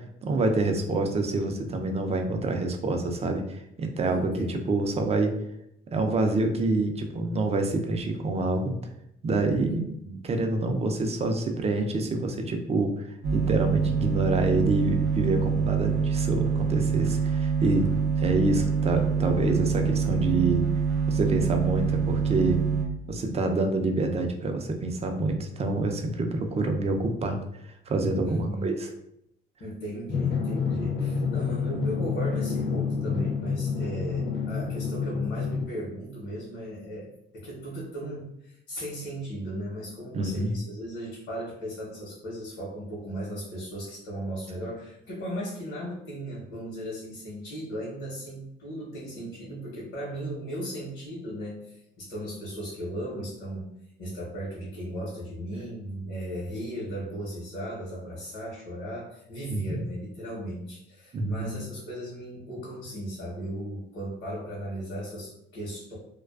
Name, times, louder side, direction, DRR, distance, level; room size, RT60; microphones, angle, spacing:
voice 1, 0.2-5.3 5.9-8.7 9.2-9.9 10.2-17.9 18.2-20.6 21.1-22.6 23.1-28.7 40.1-40.5 59.5-59.8 61.1-61.6, right 2 dB, 30° right, 5 dB, 0.4 m, -27 dB
voice 2, 4.0-4.6 9.7-9.8 10.0-10.2 18.4-18.5 28.2-28.7 29.6-53.7 54.0-66.0, equal, 80° left, -6 dB, 0.8 m, -36 dB
sound 1, 13.2-22.8, right 6 dB, 80° right, 0.5 m, -25 dB
Drum, 30.1-35.7, left 5 dB, 45° left, 0.5 m, -28 dB
2.4 x 2.2 x 2.3 m, 0.78 s
cardioid pair, 90°, 20 cm